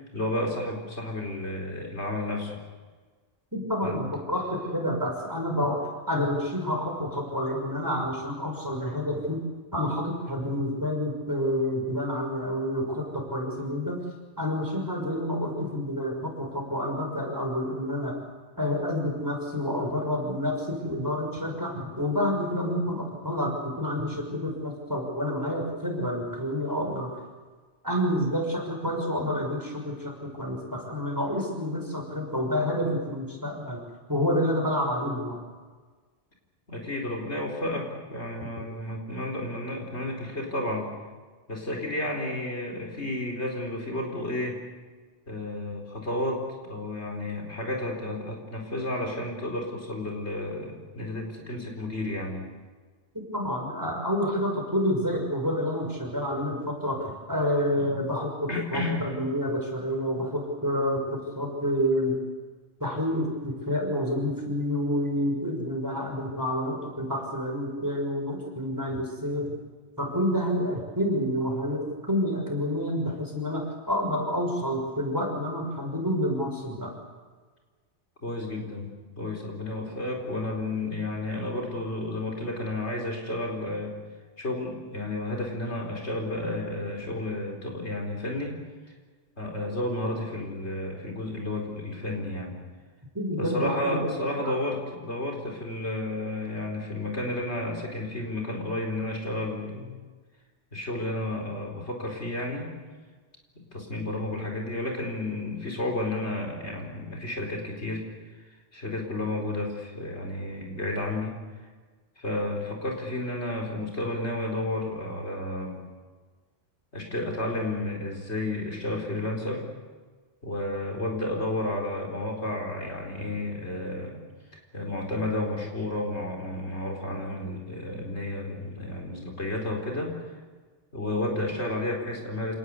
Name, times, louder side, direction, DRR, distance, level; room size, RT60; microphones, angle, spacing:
voice 1, 0.1-2.6 3.8-4.0 36.7-40.9 41.5-44.6 45.3-52.5 57.7-57.9 58.5-59.0 78.2-78.9 79.2-84.0 84.4-88.6 89.4-92.6 93.4-100.0 100.7-102.7 103.5-108.0 108.3-108.5 108.7-111.3 111.6-111.7 112.2-115.8 116.9-119.7 120.4-124.2 124.5-130.2 130.9-132.6, left 1 dB, 75° left, 1 dB, 4.8 m, -32 dB
voice 2, 3.5-9.4 9.7-14.0 14.4-18.2 18.6-27.1 27.8-33.8 34.1-35.4 53.3-62.1 62.8-69.6 70.0-76.9 93.1-94.6, equal, 15° right, 1 dB, 6.0 m, -29 dB
28.0 x 19.0 x 8.2 m, 1.4 s
omnidirectional pair, 1.1 m